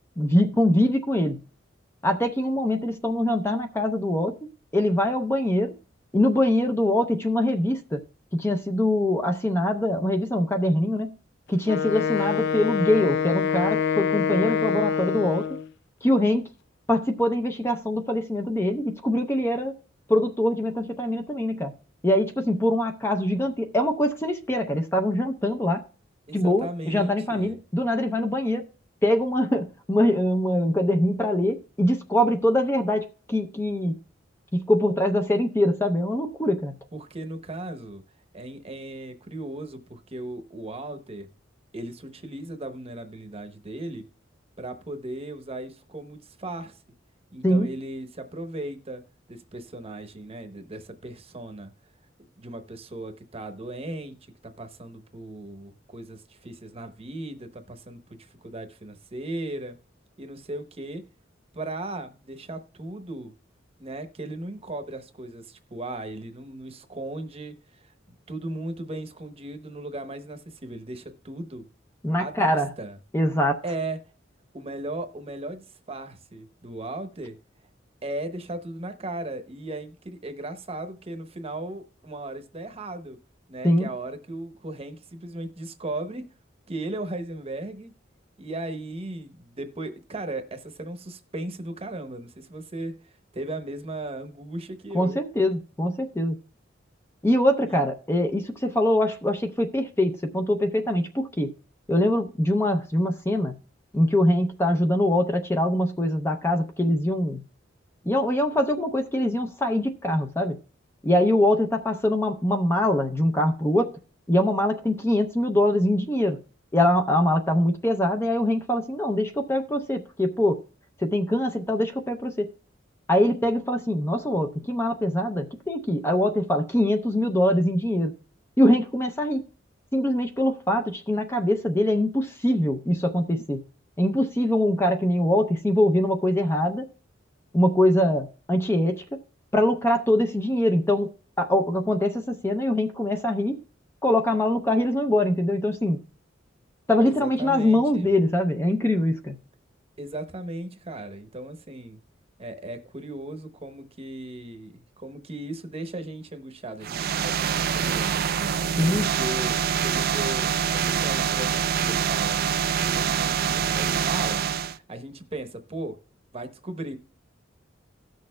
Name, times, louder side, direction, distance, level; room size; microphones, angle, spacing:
voice 1, 0.2-1.4 2.0-5.7 6.1-8.0 8.3-11.1 11.5-15.5 16.0-16.5 16.9-19.8 20.1-21.7 22.0-25.8 26.3-28.7 29.0-34.0 34.5-36.7 47.4-47.7 72.0-72.7 73.1-73.6 83.6-83.9 94.9-96.4 97.2-101.5 101.9-103.5 103.9-107.4 108.0-110.6 111.0-113.9 114.3-116.4 116.7-120.6 121.0-122.5 123.1-128.1 128.6-129.4 129.9-133.6 134.0-136.9 137.5-139.2 139.5-141.1 141.4-143.6 144.0-146.0 146.9-149.4 158.8-159.1, left 1 dB, 15° left, 0.6 m, -23 dB
Wind instrument woodwind instrument, 11.7-15.7, left 7 dB, 60° left, 0.3 m, -25 dB
voice 2, 26.3-27.6 36.9-38.0 38.3-41.3 41.7-44.0 44.6-46.8 47.3-49.0 49.3-51.7 52.4-54.2 54.4-59.8 60.2-61.0 61.5-63.3 63.8-71.7 72.2-73.0 73.6-74.0 74.5-77.4 78.0-83.2 83.5-86.2 86.7-87.9 88.4-95.2 97.7-97.8 147.0-148.1 150.0-152.0 152.4-162.4 162.8-164.4 164.7-166.0 166.3-167.0, right 2 dB, 30° right, 0.9 m, -37 dB
sound 1, 156.8-164.8, right 8 dB, 50° right, 0.4 m, -25 dB
17.0 x 6.4 x 2.2 m
head